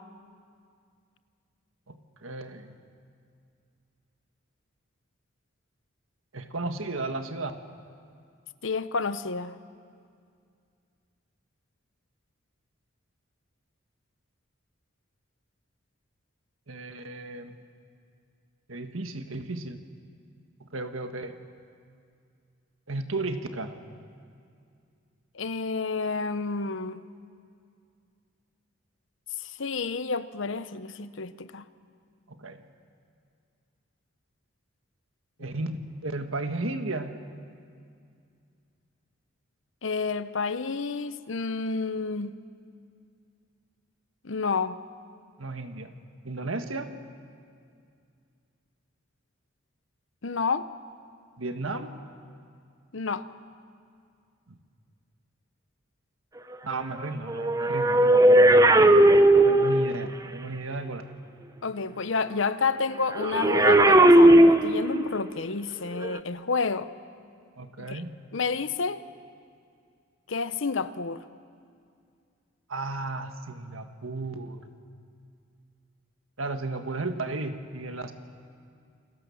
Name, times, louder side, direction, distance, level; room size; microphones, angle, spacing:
voice 1, 1.9-2.8 6.3-7.5 16.7-17.6 18.7-19.8 20.6-21.4 22.9-23.8 32.3-32.6 35.4-37.2 45.4-45.9 46.2-46.9 51.4-51.9 54.5-54.6 56.6-58.8 59.1-61.0 67.6-68.1 72.7-74.7 76.4-78.1, right 2 dB, 85° right, 1.5 m, -34 dB
voice 2, 8.6-9.6 25.3-27.0 29.4-31.7 39.8-42.4 44.2-44.8 50.2-50.7 52.9-53.3 61.6-66.9 67.8-68.0 68.3-69.0 70.3-71.2, left 4 dB, 70° left, 0.8 m, -30 dB
sound 1, 57.3-60.1 63.2-65.1 66.0-66.2, right 1 dB, 15° right, 0.7 m, -17 dB
28.5 x 21.5 x 7.1 m
head